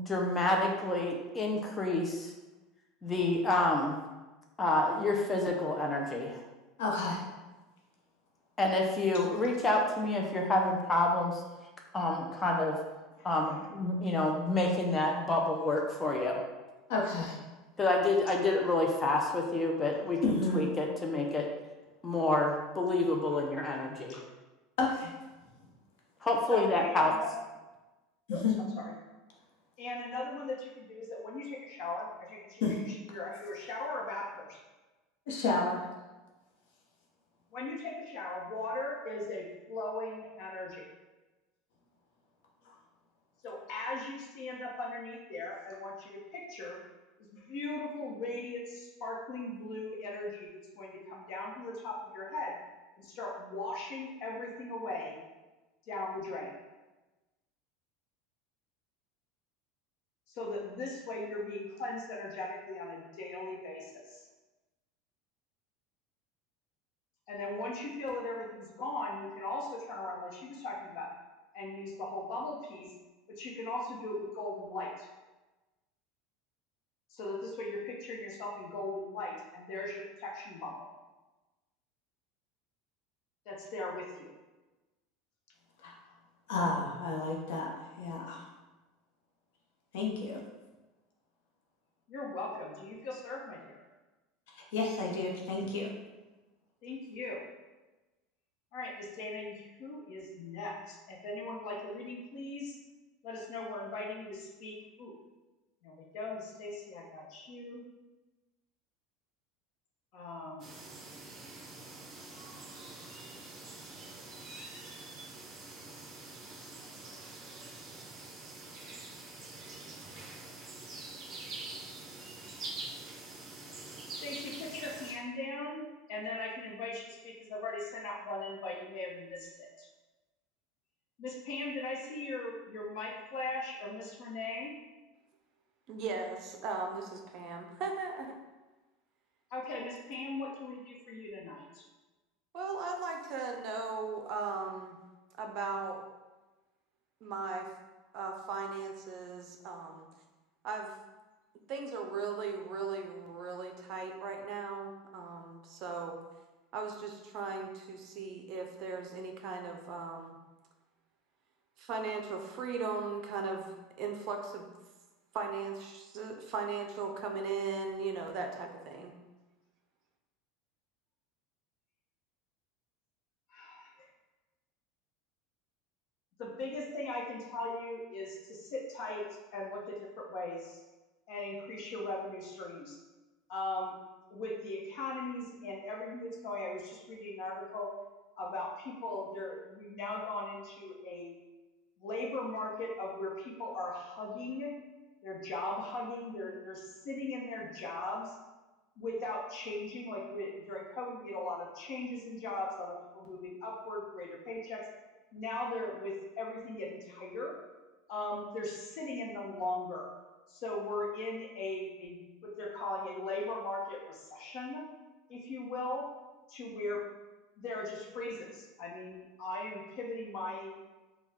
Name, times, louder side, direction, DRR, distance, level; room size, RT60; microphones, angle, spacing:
voice 1, 0.0-2.3 3.0-4.0 4.6-6.4 8.6-11.4 11.9-12.8 13.2-16.4 17.8-21.5 22.0-24.2 26.2-27.1, left 2 dB, 15° left, 0 dB, 0.5 m, -29 dB
voice 2, 6.8-7.2 16.9-17.4 20.2-20.7 24.8-25.1 28.3-28.6 32.6-32.8 35.3-35.9 42.7-42.8 85.8-85.9 86.5-88.4 89.9-90.4 94.5-95.9, left 3 dB, 85° left, -1 dB, 0.9 m, -31 dB
voice 3, 26.5-27.3 28.3-28.4 28.8-28.9 29.8-32.6 32.9-34.6 37.5-40.9 43.4-46.8 47.2-52.5 53.0-55.2 55.9-56.5 60.3-64.3 67.3-71.1 71.5-72.9 73.3-75.1 77.1-80.9 83.5-84.3 92.1-93.8 96.8-97.5 98.7-102.7 103.2-105.2 105.8-107.8 110.1-110.7 124.2-129.9 131.2-134.8 139.5-141.8 173.5-174.1 176.4-179.3 179.5-180.8 181.3-183.0 183.5-183.9 184.3-187.9 188.4-191.3 192.0-194.7 195.2-198.3 199.0-204.8 205.3-207.6 208.1-210.1 210.5-212.2 212.4-214.8 215.3-216.1 216.5-217.0 217.6-220.8, left 2 dB, 55° left, 0 dB, 0.9 m, -39 dB
sound 1, 110.6-125.1, right 2 dB, 30° right, 0.9 m, -46 dB
voice 4, 135.9-138.4 142.5-145.0 145.4-146.0 147.2-147.7 148.1-150.1 150.6-150.9 151.7-156.2 156.7-160.4 161.8-164.7 165.3-169.1, right 4 dB, 50° right, 4 dB, 0.5 m, -38 dB
4.5 x 2.3 x 3.6 m, 1.1 s
supercardioid pair, 145°, 0 cm